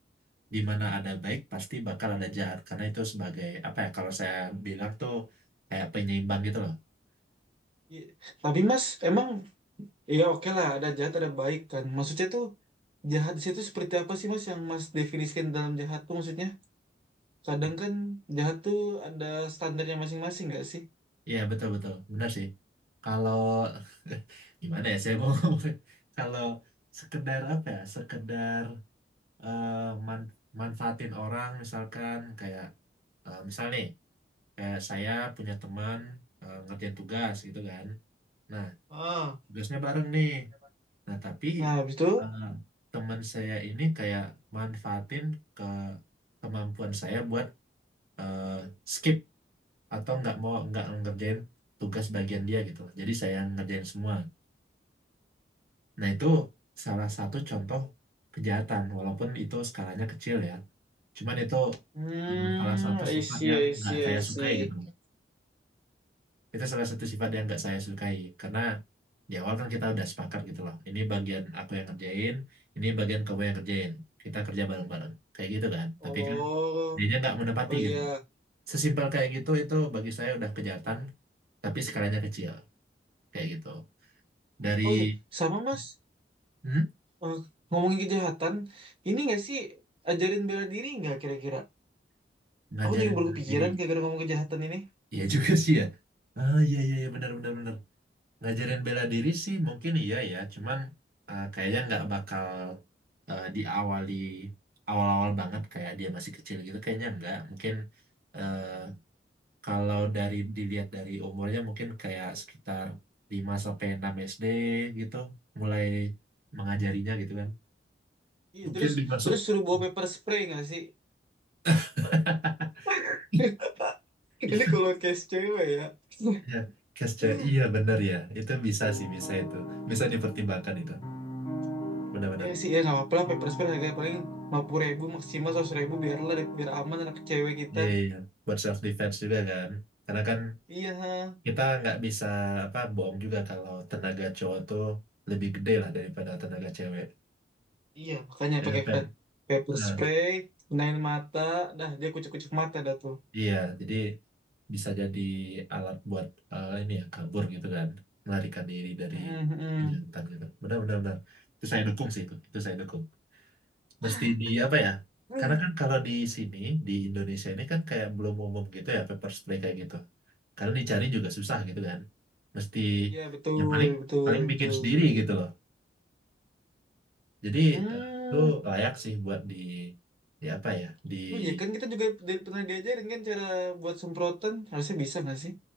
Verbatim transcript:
Di mana ada baik pasti bakal ada jahat, karena itu sebagai apa ya, kalau saya bilang tuh kayak penyeimbang gitu loh. Iya. Tapi Mas, emang ya oke lah ada jahat ada baik kan. Maksudnya tuh jahat di situ seperti apa sih Mas yang Mas definisikan dalam jahat tuh maksudnya? Kadang kan jahat tuh ada standarnya masing-masing nggak sih? Iya, betul betul, benar sih. Kalau gimana ya saya mau ngomong, kalau sekedar apa ya, sekedar eh, man- manfaatin orang misalkan kayak eh, misal nih, kayak saya punya teman eh, ngerjain tugas gitu kan. Nah, Ah, tugasnya bareng nih. Nah, tapi nah habis itu, eh, teman saya ini kayak manfaatin ke kemampuan saya buat eh, skip atau nggak mau nggak ngerjain tugas bagian dia gitu. Jadi saya ngerjain semua. Nah, itu salah satu contoh kejahatan, walaupun itu skalanya kecil ya. Cuman itu eh, salah hmm, satu I sifat see, yang I nggak see, I saya sukai gitu. see. Itu salah satu sifat yang nggak saya sukai, karena di awal kan kita udah sepakat gitu loh. Ini bagian aku yang kerjain, ini bagian kamu yang kerjain. Kita kerja bareng-bareng, kayak gitu kan. Tapi kan Oh, dia nggak menepati oh gitu. iya. Sesimpel kayak gitu itu bagi saya udah kejahatan, tapi skalanya kecil, kayak gitu. Dari Oh iya, sama Mas. hmm? Eh, ngomongin kejahatan, ini nggak sih ajarin bela diri nggak kira-kira? Aku jadi Ngajarin baru bela diri. kepikiran gara-gara ngomong kejahatan ini. Iya juga sih ya. Ah, iya iya iya, benar benar benar. Ngajarin bela diri sih mungkin iya ya, cuman eh, kayaknya nggak bakal eh, diawali awal-awal banget kayak dia masih kecil gitu, kayaknya nggak. Mungkin eh, kalau dari dilihat dari umurnya mungkin kayak sekitar lima sampai enam S D gitu, mulai mengajarinya gitu kan. Iya, Mungkin terus dimasuk. terus suruh bawa paper spray nggak sih? Ini kalau case cewek ya. Ya, cash cewek. Iya bener ya. Itu bisa sih, bisa itu. Bisa dipertimbangkan itu. Ya Benar-benar. sih ya nggak apa-apa lah paper spray harganya paling lima puluh ribu maksimal seratus ribu biarlah biar aman anak cewek kita. Iya, iya. Buat self defense juga kan. Karena kan Iya, kita nggak bisa apa bohong juga kalau tenaga cowok tuh lebih gede lah daripada tenaga cewek. iya makanya Ya, pakai pe- kan? paper Nah, spray, kenain mata, dah dia kucek-kucek mata dah tuh. iya. Jadi bisa jadi alat buat eh, ini ya kabur gitu kan. Melarikan diri dari Hmm, hmm. kejahatan gitu. Benar-benar. Benar. Itu saya dukung sih itu. Itu saya dukung. Mesti di apa ya? Karena kan kalau di sini di Indonesia ini kan kayak belum umum gitu ya pepper spray kayak gitu. Karena dicari juga susah gitu kan. Mesti Iya betul, yang paling betul, paling bikin betul. sendiri gitu loh. Jadi eh, itu Hmm. layak sih buat di di apa ya? Di Oh iya kan kita juga di- pernah diajarin kan cara buat semprotan harusnya bisa nggak sih?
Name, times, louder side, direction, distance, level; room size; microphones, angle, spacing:
voice 1, 0.5-5.3 5.7-6.8 21.3-22.5 23.0-25.8 26.2-26.6 26.9-28.8 29.4-30.3 30.5-32.7 33.2-33.9 34.6-38.0 38.5-38.7 39.5-40.5 41.1-41.7 42.2-42.5 42.9-46.0 46.4-47.5 48.2-49.2 49.9-51.4 51.8-54.3 56.0-56.5 56.8-57.9 58.4-60.6 61.1-61.8 62.3-64.9 66.5-68.8 69.3-72.5 72.8-76.5 76.9-78.1 78.7-81.1 81.6-82.6 83.3-83.8 84.6-85.1 86.6-86.9 92.7-93.2 93.5-93.8 95.1-95.9 96.4-97.8 98.4-100.9 101.3-102.8 103.3-104.5 104.9-107.9 108.3-109.0 109.6-113.0 113.3-116.1 116.5-117.5 118.6-119.4 121.6-122.9 124.5-124.8 126.5-126.6 127.0-131.0 132.1-132.5 137.7-139.8 140.1-140.5 141.4-145.0 145.3-147.1 148.6-149.1 149.7-150.0 153.3-154.1 154.7-158.0 158.3-159.4 159.8-163.1 164.0-165.0 165.4-170.0 170.6-172.1 172.5-173.1 173.6-173.9 174.3-175.5 177.4-179.9 180.4-181.6, right 1 dB, 55° right, 1.1 m, -31 dB
voice 2, 7.9-9.5 9.8-12.5 13.0-16.6 17.4-20.9 38.9-39.4 41.6-42.2 62.0-64.7 76.0-77.0 77.7-78.2 84.8-85.1 85.3-85.9 87.2-89.8 90.0-91.7 92.8-94.9 118.5-118.9 119.2-120.9 122.9-123.5 123.8-123.9 124.4-125.9 126.2-126.4 127.2-127.5 132.4-137.9 140.7-141.4 148.0-149.0 149.5-150.4 150.7-153.2 159.1-160.0 164.0-164.3 165.3-165.6 173.1-175.0 177.7-178.5 181.3-185.6, right 1 dB, 30° right, 0.9 m, -30 dB
sound 1, 128.8-137.7, equal, 25° left, 0.8 m, -39 dB
3.5 x 2.8 x 2.7 m
head